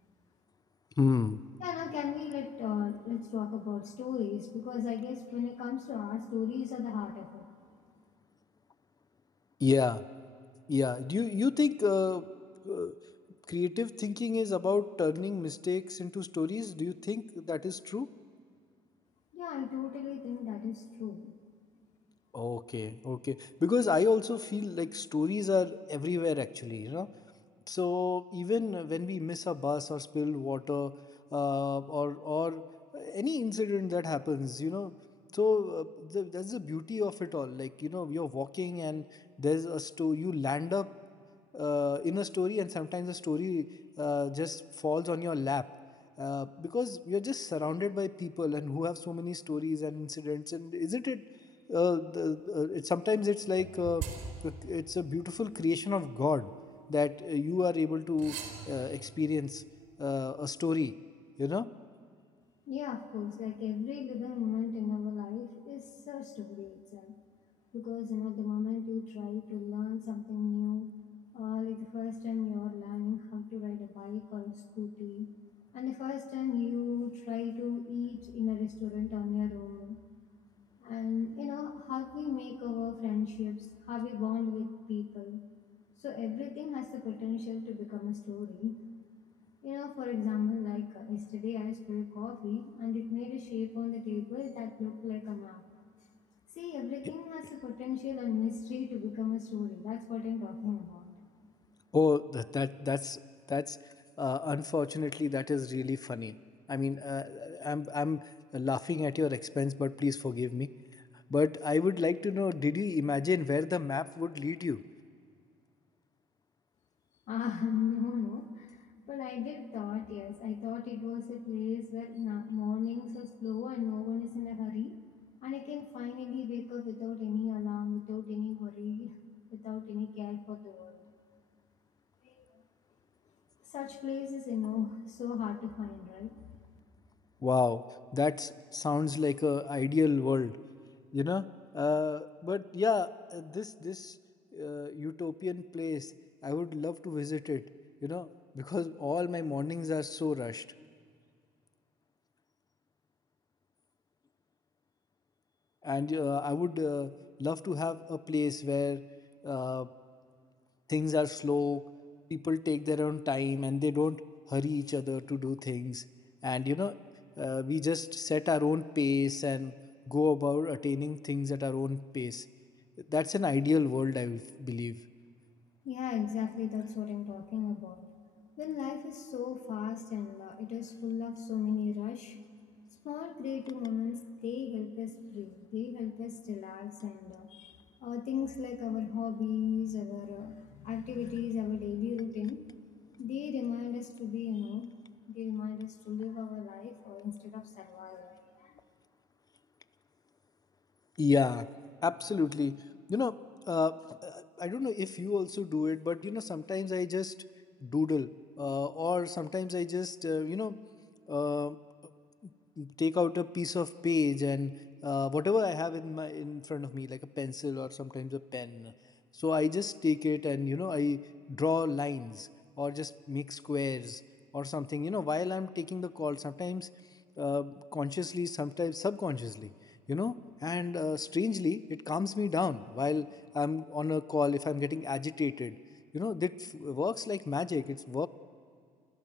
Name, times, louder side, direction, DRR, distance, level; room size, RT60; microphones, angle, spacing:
voice 1, 1.0-1.4 9.6-10.0 10.7-12.3 12.6-12.9 13.5-18.1 22.3-27.1 27.7-31.0 31.3-32.6 32.9-34.9 35.3-40.9 41.5-43.7 44.0-45.7 46.2-51.2 51.7-54.0 54.4-56.5 56.9-58.3 58.7-59.6 60.0-60.9 61.4-61.7 101.9-103.2 103.5-103.8 104.2-106.3 106.7-108.2 108.5-110.7 111.3-114.8 137.4-137.8 138.1-140.5 141.1-141.5 141.7-144.2 144.5-146.1 146.4-147.6 148.0-148.3 148.5-150.7 155.8-157.1 157.4-159.0 159.4-159.9 160.9-161.8 162.3-164.2 164.5-166.0 166.4-167.0 167.4-169.7 170.1-172.5 173.0-175.0 201.2-201.7 202.0-202.8 203.1-203.4 203.7-204.0 204.2-207.3 207.8-208.3 208.6-210.8 211.3-211.8 212.8-218.9 219.3-222.5 222.8-224.2 224.5-226.9 227.4-229.7 230.1-233.3 233.5-235.8 236.1-238.3, left 5 dB, 30° left, 16 dB, 0.8 m, -31 dB
voice 2, 1.6-7.5 19.3-21.3 62.7-67.1 67.7-70.9 71.3-75.3 75.7-80.0 80.8-85.4 86.0-88.8 89.6-95.6 96.6-101.1 117.3-118.8 119.1-124.9 125.4-129.1 129.5-131.0 132.2-132.4 133.7-136.6 175.8-178.1 178.6-182.4 183.0-192.6 193.2-194.9 195.3-198.8, left 8 dB, 65° left, 8 dB, 1.7 m, -36 dB
sound 1, 53.5-57.3 58.1-60.4, right 7 dB, 80° right, 4.0 m, -45 dB
28.0 x 26.5 x 7.9 m, 2.2 s
supercardioid pair, 80°, 14 cm